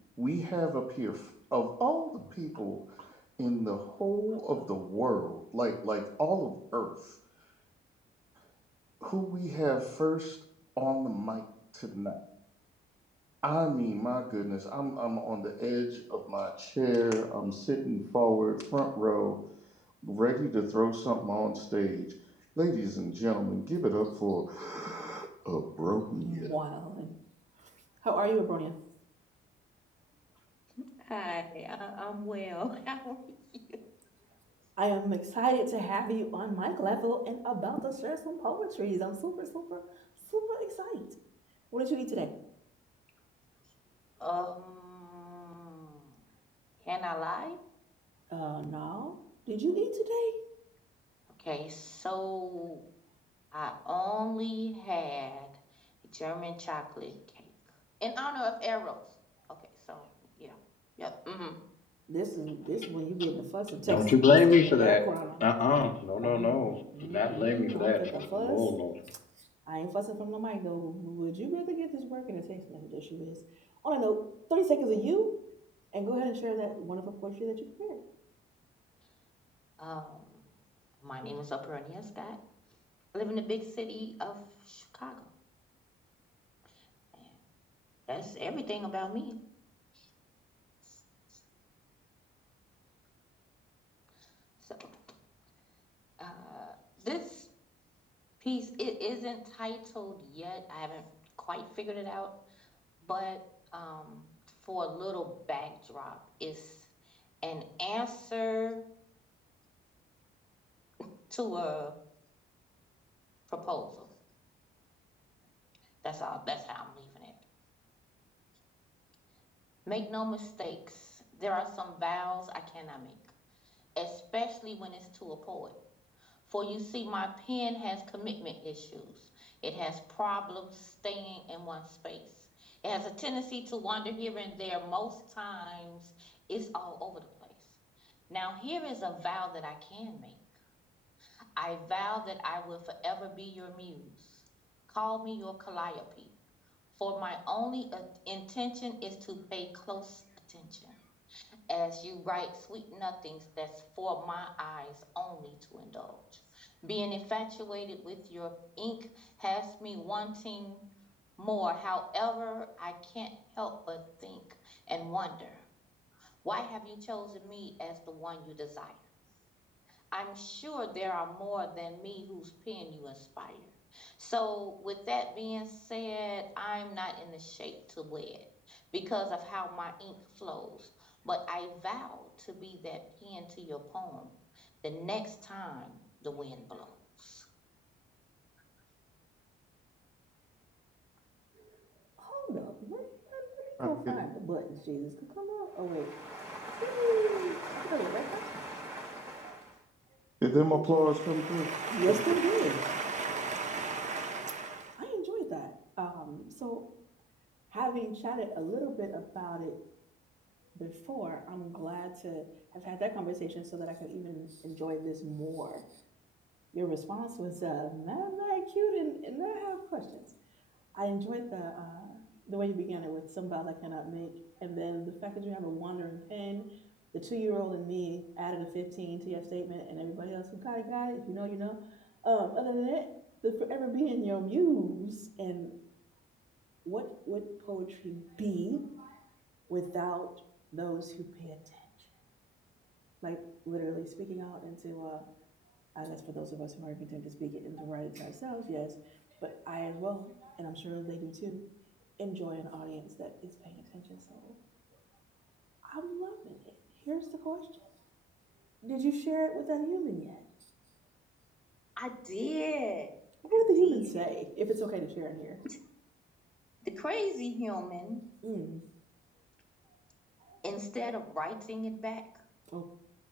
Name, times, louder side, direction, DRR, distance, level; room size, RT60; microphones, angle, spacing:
voice 1, 0.2-7.2 9.0-10.4 10.8-11.4 11.7-12.1 13.4-19.4 20.0-22.1 22.6-26.5 193.8-193.9 195.8-199.8 200.4-201.7 202.1-202.2, right 1 dB, 15° right, 2 dB, 0.7 m, -32 dB
voice 2, 26.2-27.1 28.0-28.7 34.8-39.8 40.3-41.0 41.7-42.3 48.3-49.1 49.5-50.4 62.1-65.5 66.2-68.6 69.4-73.4 73.8-74.2 74.5-75.3 75.9-78.0 192.2-196.5 196.8-198.4 198.9-199.6 200.7-200.8 201.1-206.8 207.7-209.8 210.8-212.4 212.7-215.8 216.7-220.2 220.9-224.3 224.6-226.7 227.1-231.8 232.2-233.1 233.4-235.7 236.9-239.2 239.7-240.3 240.7-241.8 243.2-243.4 243.7-245.2 245.9-248.9 249.4-251.6 252.2-253.3 253.6-254.5 255.8-256.6 257.1-257.6 258.8-260.4 263.4-265.6 268.4-268.8 270.5-270.6 272.7-272.8, right 3 dB, 35° right, 6 dB, 0.9 m, -34 dB
voice 3, 30.8-33.2 33.7-33.8 44.2-46.2 46.8-47.6 51.4-52.8 53.5-55.9 56.1-57.5 58.0-59.0 59.9-60.1 60.4-60.6 61.0-61.6 79.8-80.4 81.0-82.4 83.1-85.2 86.8-86.9 87.1-87.3 88.1-89.4 89.9-90.1 91.3-91.4 94.2-94.3 94.6-94.9 96.2-97.5 98.4-101.0 101.5-102.3 102.6-102.7 103.0-103.4 103.7-104.3 104.7-108.8 111.3-111.9 113.5-114.1 116.0-117.3 119.9-123.1 124.0-125.7 126.2-132.2 132.6-137.3 138.0-140.3 141.2-144.4 144.9-146.3 147.0-150.2 150.5-150.9 151.3-156.2 156.5-160.8 161.4-163.3 163.6-165.6 166.2-168.9 169.9-173.7 173.9-178.4 178.7-184.3 184.6-187.5 262.0-263.1 263.8-264.0 265.6-265.8 266.8-268.2 270.6-272.2, left 1 dB, 5° left, 2 dB, 1.0 m, -39 dB
voice 4, 63.8-65.0 65.4-68.9, left 5 dB, 40° left, 5 dB, 0.8 m, -25 dB
8.9 x 5.2 x 2.4 m, 0.68 s
cardioid pair, 90°, 20 cm